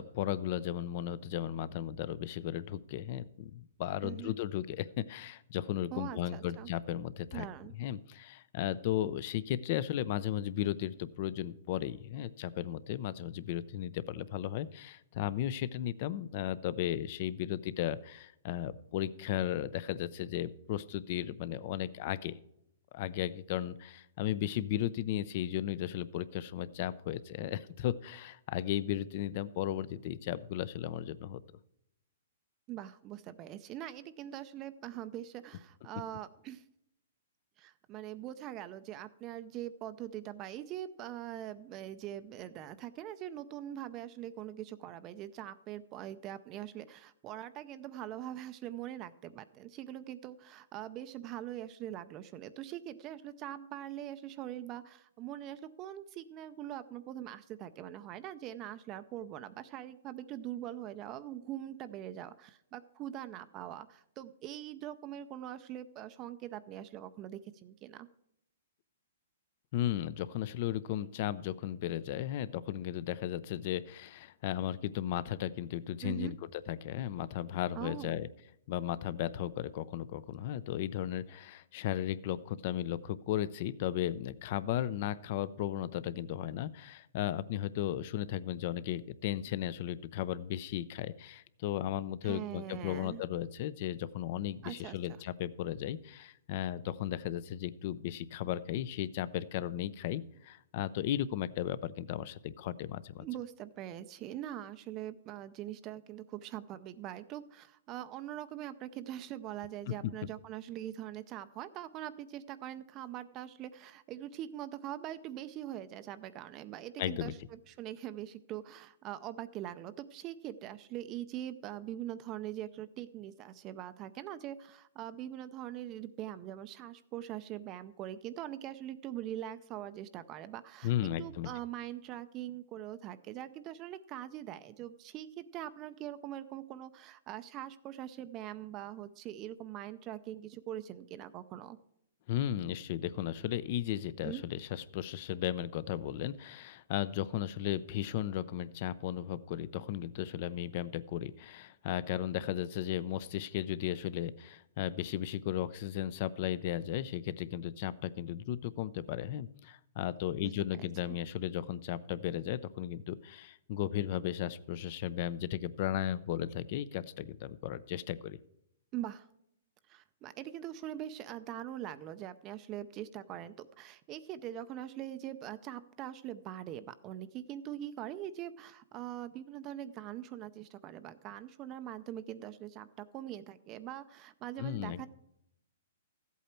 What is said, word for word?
পড়াগুলা যেমন মনে হতো যে আমার মাথার মধ্যে আরো বেশি করে ঢুকে, হ্যাঁ? বা আরো হু, হু। দ্রুত ঢুকে যখন ও ওরকম আচ্ছা, ভয়ংকর আচ্ছা। চাপের মধ্যে থাকি, দারুণ। হ্যাঁ? আ তো সেই ক্ষেত্রে আসলে মাঝে, মাঝে বিরতির তো প্রয়োজন পড়েই, হ্যাঁ? চাপের মধ্যে মাঝে, মাঝে বিরতি নিতে পারলে ভালো হয়। তো আমিও সেটা নিতাম। আ তবে সেই বিরতিটা আ পরীক্ষার দেখা যাচ্ছে যে প্রস্তুতির মানে অনেক আগে। আগে, আগে কারণ আমি বেশি বিরতি নিয়েছি এইজন্যই তো আসলে পরীক্ষার সময় চাপ হয়েছে। হ্যাঁ? তো আগেই বিরতি নিতাম পরবর্তীতে এই চাপগুলো আসলে আমার জন্য হতো। বাহ! বুঝতে পেরেছি। না এটা কিন্তু আসলে আহা বেশ আ মানে বোঝা গেল যে আপনার যে পদ্ধতিটা বা এই যে আ এই যে এ দা থাকে না যে নতুনভাবে আসলে কোনো কিছু করা বা এই যে চাপের প ইতে আপনি আসলে পড়াটা কিন্তু ভালোভাবে আসলে মনে রাখতে পারতেন। সেগুলো কিন্তু আ বেশ ভালোই আসলে লাগলো শুনে। তো সেক্ষেত্রে আসলে চাপ বাড়লে আসলে শরীর বা মনে আসলে কোন সিগন্যাল গুলো আপনার প্রথম এ আসতে থাকে? মানে হয় না যে না আসলে আর পড়ব না বা শারীরিকভাবে একটু দুর্বল হয়ে যাওয়া এবং ঘুমটা বেড়ে যাওয়া বা ক্ষুধা না পাওয়া। তো এই রকমের কোনো আসলে আ সংকেত আপনি আসলে কখনো দেখেছেন কিনা? হুম, যখন আসলে ওরকম চাপ যখন বেড়ে যায়, হ্যাঁ? তখন কিন্তু দেখা যাচ্ছে যে আ আমার কিন্তু মাথাটা কিন্তু একটু হু, হু। ঝিনঝিন করতে থাকে, হ্যাঁ? মাথা ভার হয়ে ও! যায় বা মাথা ব্যথাও করে কখনো, কখনো, হ্যাঁ? তো এই ধরনের শারীরিক লক্ষণ তো আমি লক্ষ্য করেছি। তবে খাবার না খাওয়ার প্রবণতাটা কিন্তু হয় না। আ আপনি হয়তো শুনে থাকবেন যে অনেকে টেনশনে আসলে একটু খাবার বেশিই খায়। তো আমার মধ্যে ওরকম একটা হ্যাঁ। প্রবণতা রয়েছে যে যখন অনেক বেশি আচ্ছা, আসলে আচ্ছা। চাপে পড়ে যাই, অ্যা তখন দেখা যাচ্ছে যে একটু বেশি খাবার খাই। সেই চাপের কারণেই খাই। আ তো এইরকম একটা ব্যাপার কিন্তু আমার সাথে ঘটে মাঝে, মাঝে। বুঝতে পেরেছি। না আসলে আ জিনিসটা কিন্তু খুব স্বাভাবিক বা একটু আ অন্যরকমই আপনার ক্ষেত্রে আসলে বলা যায় যে আপনার যখন আসলে এই ধরনের চাপ হয় তখন আপনি চেষ্টা করেন খাবারটা আসলে একটু ঠিক মতো খাওয়া বা একটু বেশি হয়ে যায় চাপের কারণে বা এটা কিন্তু একদমই ঠিক। আসলে শুনে বেশ একটু আ অবাকই লাগলো। তো সেই ক্ষেত্রে আসলে এই যে আ বিভিন্ন ধরনের যে একটা টেকনিকস আছে বা থাকে না যে আ বিভিন্ন ধরনের ব্যায়াম যেমন শ্বাস-প্রশ্বাসের ব্যায়াম করে কিন্তু অনেকে আসলে একটু রিল্যাক্স হওয়ার চেষ্টা করে বা হুম, একটু একদমই আ ঠিক। মাইন্ড ট্র্যাকিং করেও থাকে। যা কিন্তু আসলে অনেক কাজে দেয়। তো সেই ক্ষেত্রে আপনার কি এরকম, এরকম কোনো আ শ্বাস-প্রশ্বাসের ব্যায়াম বা হচ্ছে এরকম মাইন্ড ট্র্যাকিং কিছু করেছেন কিনা কখনো? হুম, নিশ্চয়ই। দেখুন আসলে এই যে যেটা হুম। আসলে শ্বাস-প্রশ্বাসের ব্যায়ামের কথা বললেন, আ যখন আসলে ভীষণ রকমের চাপ অনুভব করি, তখন কিন্তু আসলে আমি এই ব্যায়ামটা করি। আ কারণ দেখা যাচ্ছে যে মস্তিষ্কে যদি আসলে আ বেশি, বেশি করে অক্সিজেন সাপ্লাই দেয়া যায়, সেক্ষেত্রে কিন্তু চাপটা কিন্তু দ্রুত কমতে পারে, হ্যাঁ? আ তো বুঝতে এইজন্য কিন্তু পেরেছি। আমি আসলে যখন চাপটা বেড়ে যায়, তখন কিন্তু গভীরভাবে শ্বাস-প্রশ্বাসের ব্যায়াম যেটাকে প্রাণায়াম বলে থাকি, এই কাজটা কিন্তু আমি করার চেষ্টা করি। বাহ! বা এটা কিন্তু শুনে বেশ আ দারুণ লাগলো যে আপনি আসলে চেষ্টা করেন। তো এক্ষেত্রে যখন আসলে এই যে আ চাপটা আসলে বাড়ে বা অনেকে কিন্তু কি করে এই যে আ বিভিন্ন ধরনের গান শোনার চেষ্টা করে বা গান শোনার মাধ্যমে কিন্তু আসলে চাপটা কমিয়ে থাকে বা মাঝে, মাঝে হুম, দেখা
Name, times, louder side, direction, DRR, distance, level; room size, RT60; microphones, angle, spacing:
voice 1, 0.0-7.4 7.8-22.4 22.9-31.4 69.7-78.3 78.7-103.2 117.0-117.3 130.8-131.5 142.3-168.4 184.6-185.1, left 11 dB, 45° left, 17 dB, 0.6 m, -35 dB
voice 2, 4.0-4.3 5.9-6.7 7.3-7.7 32.7-36.6 37.6-68.1 76.0-76.3 77.8-78.2 92.2-93.2 94.6-95.0 103.2-130.9 131.2-141.8 144.2-144.4 160.4-160.5 160.8-161.2 168.9-169.3 169.9-185.1, right 12 dB, 30° right, 12 dB, 0.5 m, -43 dB
14.0 x 8.3 x 4.4 m, 0.78 s
hypercardioid pair, 150°, 0 cm